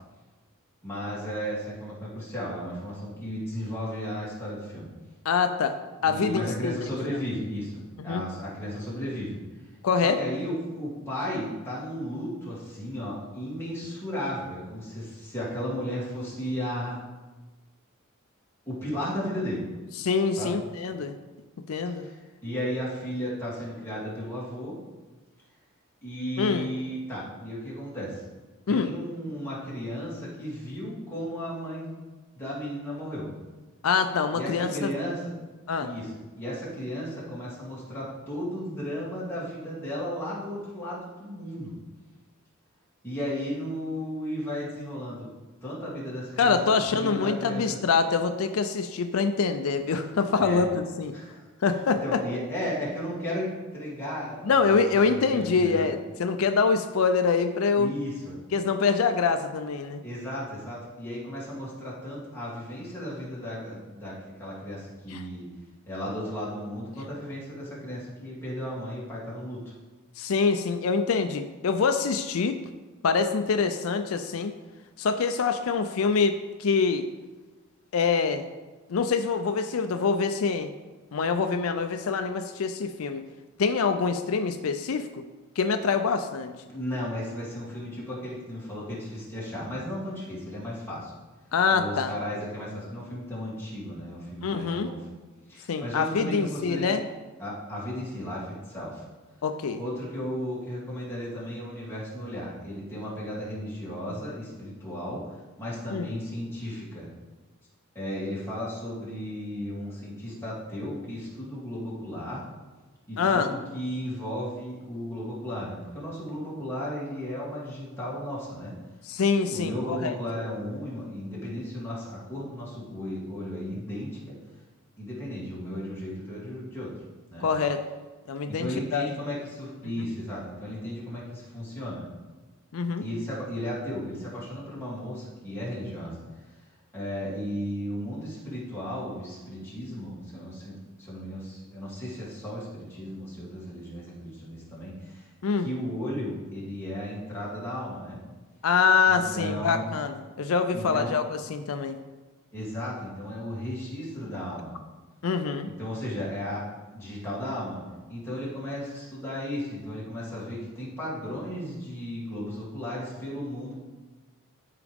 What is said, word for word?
Mas é, essa informação é crucial, é uma informação que desenvolve a história do filme. Ah, tá. A vida em si. Mas a criança sobrevive, isso. Uhum. A, a criança sobrevive. Correto. E aí o, o pai tá num luto, assim, ó, imensurável. Como se, se aquela mulher fosse a... o pilar da vida dele. Sim, sabe? Sim, entendo. Entendo. E aí a filha tá sendo criada pelo avô. E... Hum. Tá, e o que acontece? Tem hum. uma criança que viu como a mãe da menina morreu. Ah, tá, uma e criança... criança ah. Isso. E essa criança começa a mostrar todo o drama da vida dela lá do outro lado do mundo. E aí no... e vai desenrolando tanto a vida dessa criança... Cara, tô achando muito abstrato, eu vou ter que assistir pra entender, viu? Falando é. assim. Então, é, é que eu não quero entregar... Não, eu, eu entendi, é. Você não quer dar um spoiler aí pra eu... Isso. Porque senão perde a graça também, né? Exato, exato. E aí começa a mostrar tanto a vivência da vida da, daquela criança que é lá do outro lado do mundo, quanto a vivência dessa criança que perdeu a mãe e o pai tá no luto. Sim, sim, eu entendi. Eu vou assistir, parece interessante assim, só que esse eu acho que é um filme que é... Não sei se vou, vou ver se... Vou ver se... Amanhã eu vou ver minha noiva, ver se ela anima assistir esse filme. Tem algum stream específico? Que me atraiu bastante. Não, mas vai ser um filme tipo aquele que tu me falou que é difícil de achar. Mas não tão difícil, ele é mais fácil. Ah, Os tá. Os carais aqui é mais fácil. Não é um filme tão antigo, né? É um filme uhum. novo. Sim, mas a vida em si, né? A, a vida em si, Life Itself. Ok. Outro que eu, que eu recomendaria também é O Universo no Olhar. Ele tem uma pegada religiosa, espiritual, mas também hum. científica. É, ele fala sobre um cientista ateu que estuda o globo ocular e ah. tudo que envolve o globo ocular. Porque o nosso globo ocular, ele é uma digital nossa, né? Sim, o sim. O globo ocular é um, independente se a cor do nosso olho é idêntica, independente, o meu é de um jeito, o teu é de outro. Né? Correto. É uma identidade. Então ele entende como é que isso, isso, exato. Então ele entende como é que isso funciona. Uhum. E ele, se, ele é ateu, ele se apaixona por uma moça que é religiosa. É, e o mundo espiritual, o espiritismo, se eu, não, se, se eu não me engano, eu não sei se é só o espiritismo ou se outras religiões acreditam nisso também, hum. que o olho, ele é a entrada da alma, né? Ah, então, sim, bacana. Eu já ouvi então, falar de algo assim também. Exato, então é o registro da alma. Uhum. Então, ou seja, é a digital da alma. Então ele começa a estudar isso, então ele começa a ver que tem padrões de globos oculares pelo mundo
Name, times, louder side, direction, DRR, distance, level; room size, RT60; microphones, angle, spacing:
voice 1, 0.8-4.9 6.0-9.4 10.0-16.9 18.7-19.7 20.4-20.6 22.0-24.8 26.0-28.2 28.7-32.0 32.3-33.3 34.3-35.2 35.8-41.7 43.0-45.3 45.6-46.6 46.9-47.6 50.4-50.6 51.1-51.5 52.0-54.8 55.1-55.9 57.8-58.4 60.0-64.1 64.4-65.4 65.9-69.7 86.7-91.1 91.7-95.0 95.5-96.9 97.4-99.0 99.8-107.1 107.9-112.4 113.1-118.7 119.5-124.4 125.0-126.9 127.3-127.5 128.5-132.0 133.0-136.2 136.9-145.3 145.6-148.2 149.1-149.8 150.7-151.1 152.5-154.7 155.7-156.6 156.9-157.8 158.1-163.8, equal, 10° left, -8 dB, 2.7 m, -34 dB
voice 2, 5.3-6.9 8.0-8.2 9.8-10.2 20.0-21.2 21.7-22.1 26.4-26.7 28.7-28.9 33.8-34.9 35.7-35.9 46.4-51.1 51.6-52.2 54.4-57.9 58.5-60.0 65.1-65.2 70.2-72.6 73.0-74.5 75.0-77.0 77.9-78.4 78.9-80.7 81.1-83.2 83.6-85.2 85.6-86.5 91.5-92.1 94.4-94.9 95.7-97.0 99.4-99.8 105.9-106.1 113.2-113.5 119.0-120.1 127.4-127.8 128.3-129.1 130.0-130.1 132.7-133.0 145.4-145.7 148.6-152.0 155.2-155.7, left 5 dB, 75° left, 8 dB, 0.5 m, -25 dB
13.0 x 4.8 x 3.5 m, 1.2 s
head